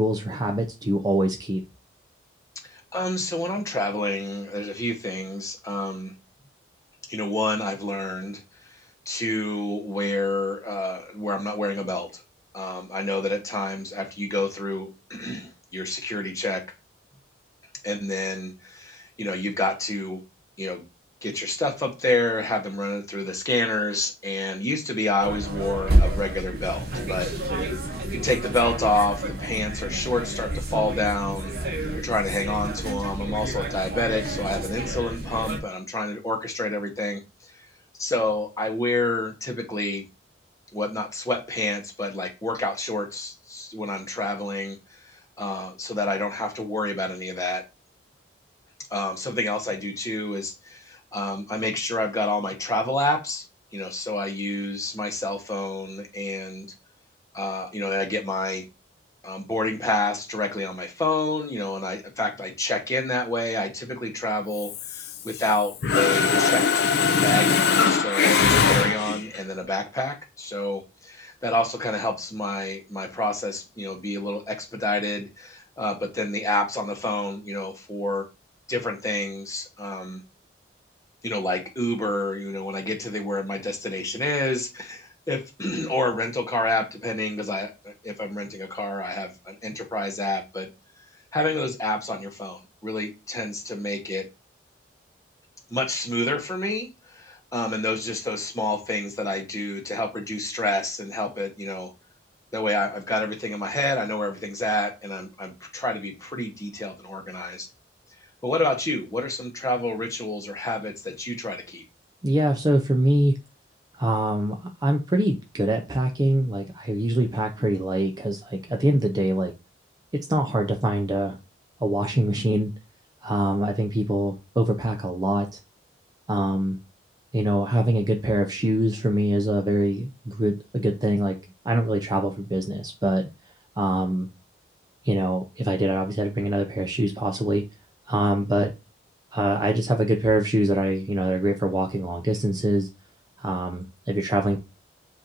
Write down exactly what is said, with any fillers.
Rules or habits do you always keep? Um, so when I'm traveling, there's a few things. Um, you know, one I've learned to wear uh, where I'm not wearing a belt. Um, I know that at times after you go through your security check, and then you know you've got to you know get your stuff up there, have them run it through the scanners. And used to be I always wore a regular belt, but you take the belt off, the pants or shorts start to fall down. You're trying to hang on to them. I'm also a diabetic, so I have an insulin pump, and I'm trying to orchestrate everything. So I wear typically what not sweatpants, but like workout shorts when I'm traveling, uh, so that I don't have to worry about any of that. Um, something else I do too is um, I make sure I've got all my travel apps, you know, so I use my cell phone and, uh, you know, I get my um, boarding pass directly on my phone, you know, and I, in fact, I check in that way. I typically travel without a checked bag, so a carry-on and then a backpack. So that also kind of helps my, my process, you know, be a little expedited. Uh, but then the apps on the phone, you know, for different things, um, you know, like Uber, you know, when I get to the where my destination is, if or a rental car app, depending, because I if I'm renting a car, I have an enterprise app. But having those apps on your phone really tends to make it much smoother for me. Um, and those just those small things that I do to help reduce stress and help it, you know, that way I, I've got everything in my head, I know where everything's at, and I'm I'm trying to be pretty detailed and organized. But what about you? What are some travel rituals or habits that you try to keep? Yeah, so for me, um, I'm pretty good at packing. Like I usually pack pretty light because like at the end of the day, like it's not hard to find a, a washing machine. Um, I think people overpack a lot. Um, you know, having a good pair of shoes for me is a very good a good thing. Like I don't really travel for business, but um, you know, if I did, I obviously had to bring another pair of shoes possibly. Um, but uh, I just have a good pair of shoes that I, you know, that are great for walking long distances. Um, if you're traveling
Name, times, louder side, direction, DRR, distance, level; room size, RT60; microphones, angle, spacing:
voice 1, 0.0-1.6 112.2-113.3 113.9-114.6 114.8-119.5 120.1-121.4 121.8-122.7 123.2-125.5 126.3-126.8 127.3-131.4 131.7-133.3 133.8-134.3 135.0-137.6 138.1-138.7 139.3-142.9 143.4-144.6, right 1 dB, 20° right, 4 dB, 0.4 m, -24 dB
voice 2, 2.6-6.1 7.1-8.4 8.7-8.8 9.1-12.2 12.5-16.6 17.8-20.2 20.6-20.8 21.2-27.3 27.6-31.5 31.9-37.6 38.0-40.0 40.7-47.6 48.9-53.5 53.7-56.7 57.3-58.7 59.2-66.9 67.2-78.3 78.7-80.2 81.2-90.7 91.3-94.3 95.7-101.9 102.5-107.7 108.4-111.8, left 2 dB, 15° left, 2 dB, 0.8 m, -28 dB
People Inside Train Ambience, 25.2-35.6, right 1 dB, 55° right, 0.9 m, -28 dB
Mechanisms, 64.6-65.5 65.8-69.4, left 5 dB, 60° left, 0.4 m, -21 dB
7.6 x 2.5 x 2.7 m, 0.25 s
head